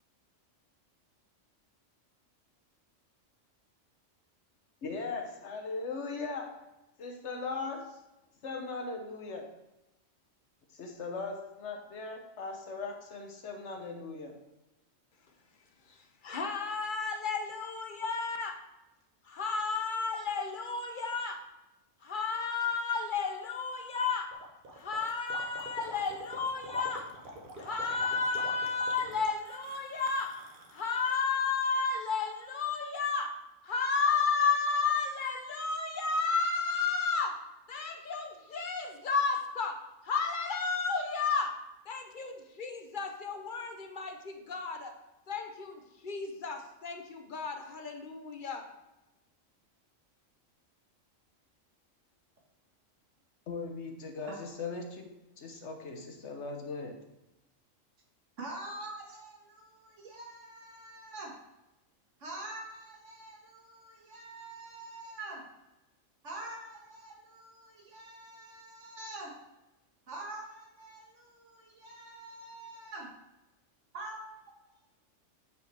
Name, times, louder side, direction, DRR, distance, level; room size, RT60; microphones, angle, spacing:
voice 1, 4.8-6.6 7.0-8.0 8.4-9.5 10.7-14.3 53.5-55.0 55.4-56.9, left 4 dB, 60° left, 3 dB, 1.3 m, -39 dB
voice 2, 16.2-18.6 19.3-21.4 22.0-24.3 24.7-27.1 27.6-30.3 30.7-33.3 33.6-37.4 37.7-41.6 41.9-44.9 45.3-48.7, left 4 dB, 45° left, 4 dB, 0.9 m, -32 dB
Gurgling, 24.3-31.2, right 2 dB, 45° right, 1.1 m, -46 dB
voice 3, 58.4-61.4 62.2-65.5 66.2-69.4 70.1-73.1 73.9-74.3 74.7-74.9, right 2 dB, 70° right, -1 dB, 2.0 m, -45 dB
8.8 x 4.9 x 3.4 m, 0.96 s
omnidirectional pair, 1.3 m